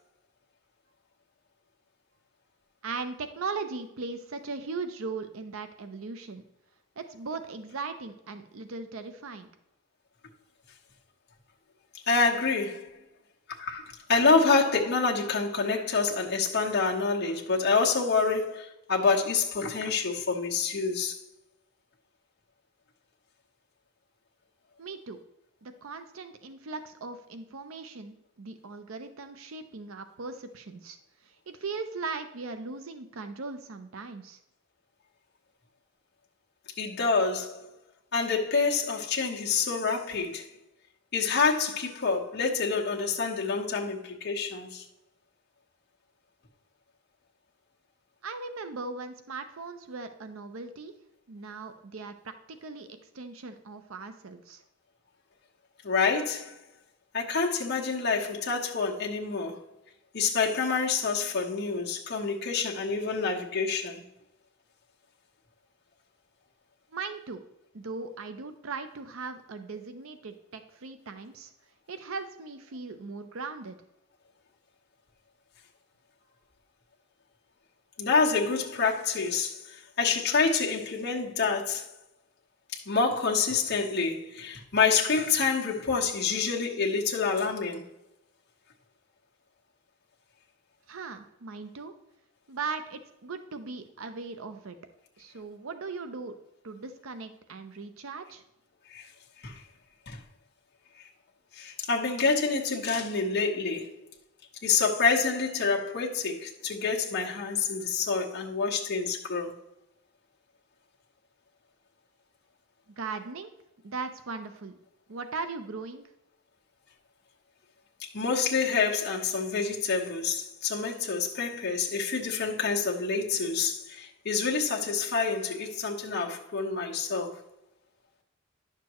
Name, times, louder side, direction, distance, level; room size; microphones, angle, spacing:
voice 1, 2.8-6.4 7.0-9.5 24.8-25.2 25.6-31.0 31.2-34.4 48.2-50.9 51.3-54.6 66.9-67.4 67.7-71.5 71.9-73.8 90.9-91.9 92.5-94.8 95.2-96.3 96.6-98.4 113.0-113.5 113.8-114.7 115.1-116.0, right 4 dB, 85° right, 0.6 m, -38 dB
voice 2, 12.1-12.9 13.6-13.8 14.1-21.2 36.8-37.7 38.1-40.5 41.1-44.8 55.8-56.5 57.1-59.6 60.1-64.0 78.0-81.8 82.7-87.8 98.9-99.0 99.4-99.6 100.1-100.2 101.5-103.9 104.6-109.5 118.0-127.3, left 4 dB, 55° left, 1.1 m, -27 dB
10.5 x 6.7 x 3.0 m
head